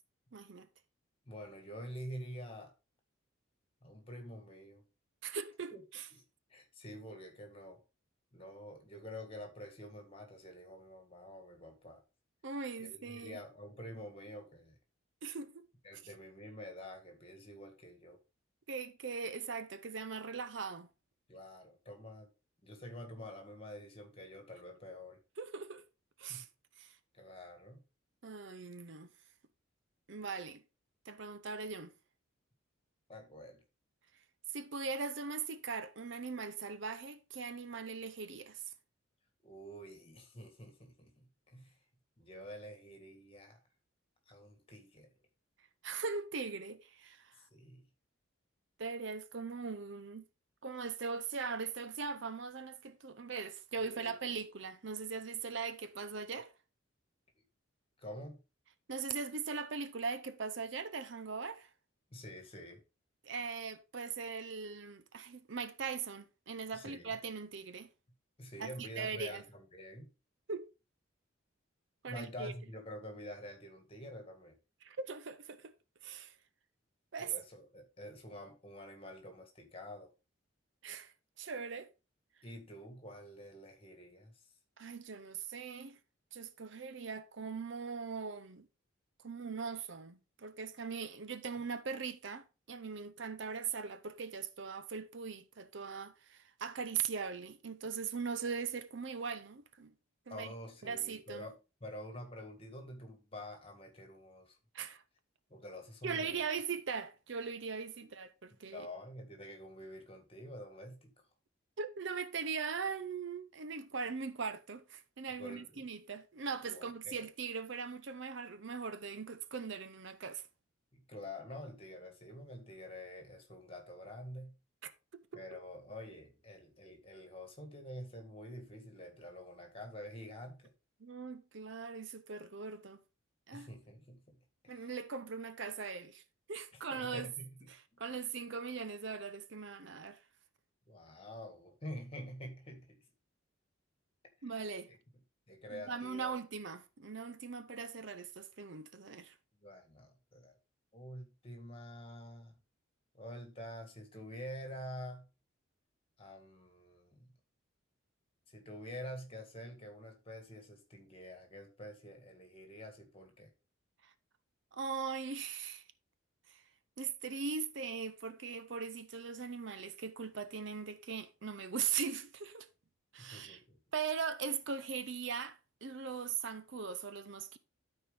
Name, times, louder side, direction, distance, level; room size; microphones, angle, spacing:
voice 1, 0.3-0.7 5.2-6.1 12.4-13.4 15.2-15.7 18.7-20.9 25.4-25.8 26.2-26.5 26.8-27.0 28.2-29.1 30.1-30.6 31.1-31.9 34.5-38.6 45.8-47.3 48.8-50.2 50.6-56.5 58.9-61.7 63.2-67.9 68.6-69.4 70.5-70.7 72.0-72.5 74.8-75.7 76.0-76.3 77.1-77.3 80.8-81.9 84.8-86.0 86.3-88.7 89.2-99.9 100.3-100.5 100.8-101.5 104.7-105.0 106.0-108.9 111.8-120.4 124.8-125.6 131.0-133.0 133.5-133.7 134.7-136.2 136.5-137.3 137.7-140.2 144.4-144.9 145.7-149.3 164.0-164.1 164.7-165.8 166.5-166.6 167.0-172.7 173.1-173.6 173.9-177.6, right 5 dB, 60° right, 0.6 m, -40 dB
voice 2, 1.3-2.7 3.8-4.8 5.7-5.8 6.1-6.2 6.5-7.8 8.3-12.0 12.8-14.8 15.8-18.2 21.3-22.3 22.6-25.2 26.3-26.5 27.1-27.8 33.1-33.6 39.4-41.8 42.2-43.6 44.3-45.1 47.4-47.9 53.8-54.2 58.0-58.4 62.1-62.8 66.7-67.1 68.4-70.1 72.1-74.6 77.2-80.1 82.4-84.4 100.3-104.6 105.5-106.5 108.7-111.1 115.3-115.9 116.6-117.2 120.9-124.6 125.3-130.7 133.5-134.4 134.6-135.0 136.7-138.0 140.9-143.0 144.4-145.0 145.5-146.3 149.6-150.6 150.9-152.6 153.1-155.3 156.2-157.3 158.5-163.5 173.2-173.8, equal, 25° left, 1.7 m, -48 dB
13.0 x 4.4 x 3.5 m
head